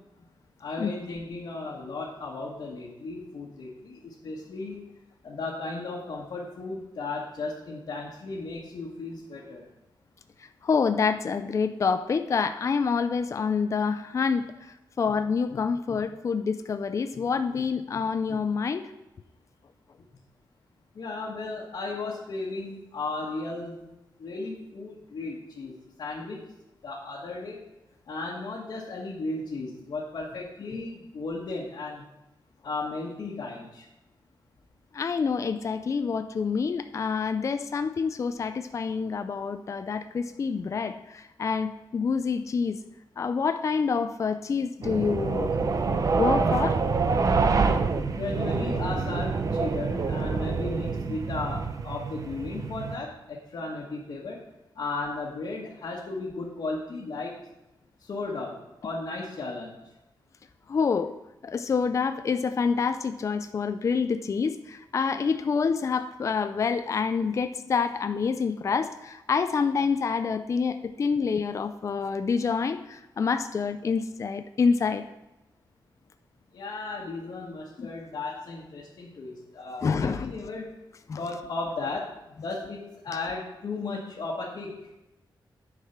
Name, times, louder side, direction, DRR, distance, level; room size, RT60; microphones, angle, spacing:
voice 1, 0.6-4.8 5.2-9.7 20.9-25.7 26.0-26.4 26.8-27.6 28.1-32.0 32.6-33.8 48.1-54.4 54.8-57.4 58.0-59.8 76.5-80.7 81.2-84.7, left 3 dB, 65° left, -4 dB, 1.4 m, -35 dB
voice 2, 10.6-14.5 15.0-18.9 34.9-42.8 43.2-45.5 45.9-46.8 60.7-61.1 61.4-75.0 77.8-77.9 79.8-80.3 81.1-81.2, left 5 dB, 40° left, 9 dB, 0.4 m, -27 dB
sound 1, 44.8-53.0, right 4 dB, 45° right, 0.6 m, -26 dB
9.7 x 4.9 x 5.8 m, 0.96 s
wide cardioid pair, 145°, 8 cm